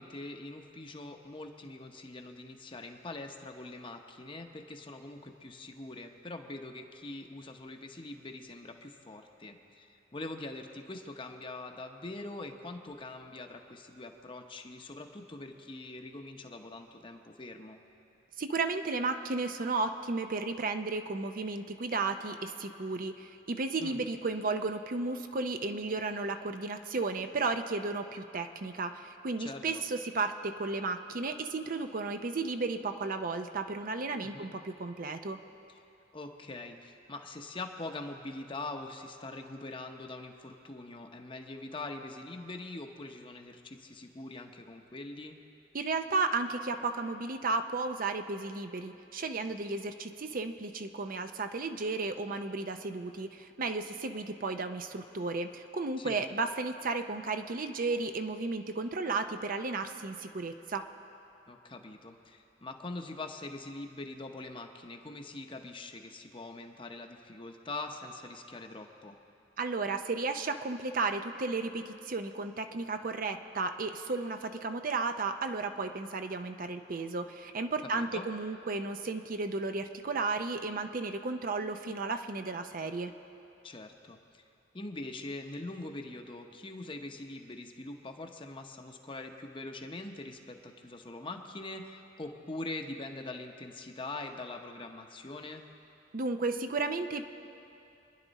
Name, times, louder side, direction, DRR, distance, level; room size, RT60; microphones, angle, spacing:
voice 1, 0.0-17.8 23.8-24.0 29.4-29.8 34.2-34.5 36.1-45.4 56.0-56.2 61.5-69.2 77.8-78.3 83.6-84.4 84.7-95.6, left 2 dB, 30° left, 4 dB, 0.9 m, -43 dB
voice 2, 18.4-35.4 45.7-60.8 69.6-83.1 96.1-97.2, right 3 dB, 50° right, 7 dB, 0.6 m, -34 dB
25.5 x 10.5 x 4.1 m, 2.8 s
head